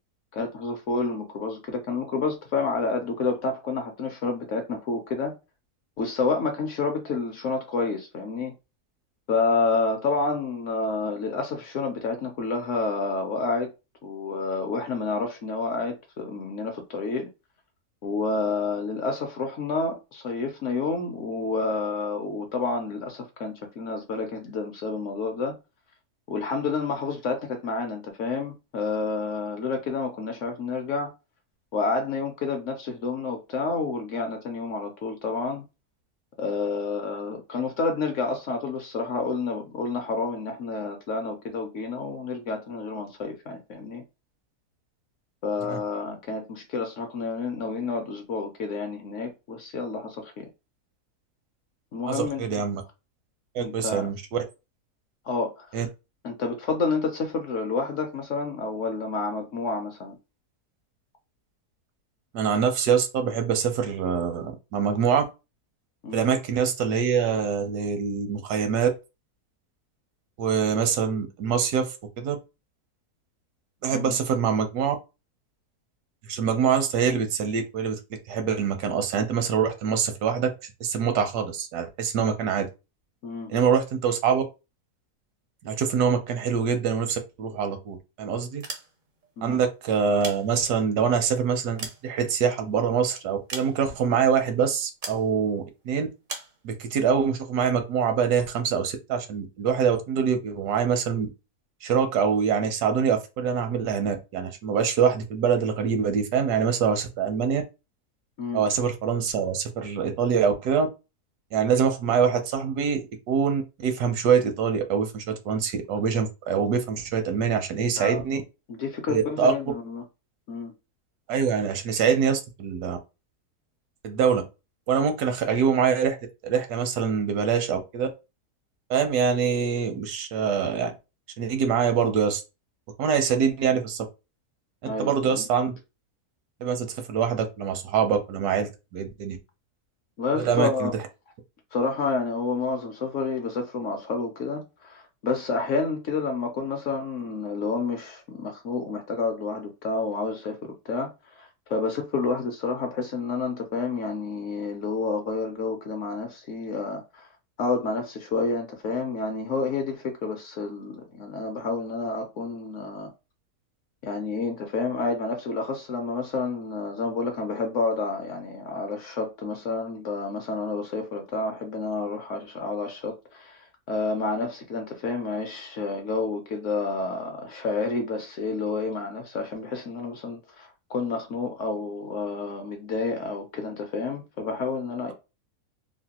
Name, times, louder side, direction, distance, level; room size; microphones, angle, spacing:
voice 1, 0.3-5.3 6.0-8.5 9.3-13.7 14.0-17.3 18.0-25.6 26.3-31.1 31.7-35.7 36.4-44.0 45.4-50.5 51.9-52.4 53.6-54.1 55.2-55.7 56.2-60.2 66.0-66.3 73.9-74.2 83.2-83.5 89.4-89.6 108.4-108.6 118.0-118.2 118.7-120.0 120.5-120.7 134.8-135.4 140.2-140.9 141.7-151.1 151.4-157.3 157.6-163.1 164.0-185.1, left 4 dB, 65° left, 0.8 m, -29 dB
voice 2, 52.1-52.8 53.5-54.4 55.7-55.9 62.3-65.2 66.1-68.9 70.4-72.4 73.8-75.0 76.3-80.5 80.8-82.7 83.5-84.4 85.6-88.6 89.4-96.1 96.6-101.3 101.8-107.6 108.5-110.9 111.5-118.4 119.1-119.5 121.3-123.0 124.0-124.4 124.9-126.2 126.4-128.1 128.9-130.9 131.4-132.4 133.0-134.1 135.0-135.7 136.6-139.4 140.3-140.9, right 7 dB, 85° right, 1.2 m, -24 dB
sound 1, 88.5-89.3 90.0-91.0 91.5-92.7 93.5-94.1 95.0-95.3 96.3-96.6, right 3 dB, 65° right, 0.4 m, -38 dB
3.1 x 2.1 x 2.8 m
omnidirectional pair, 1.6 m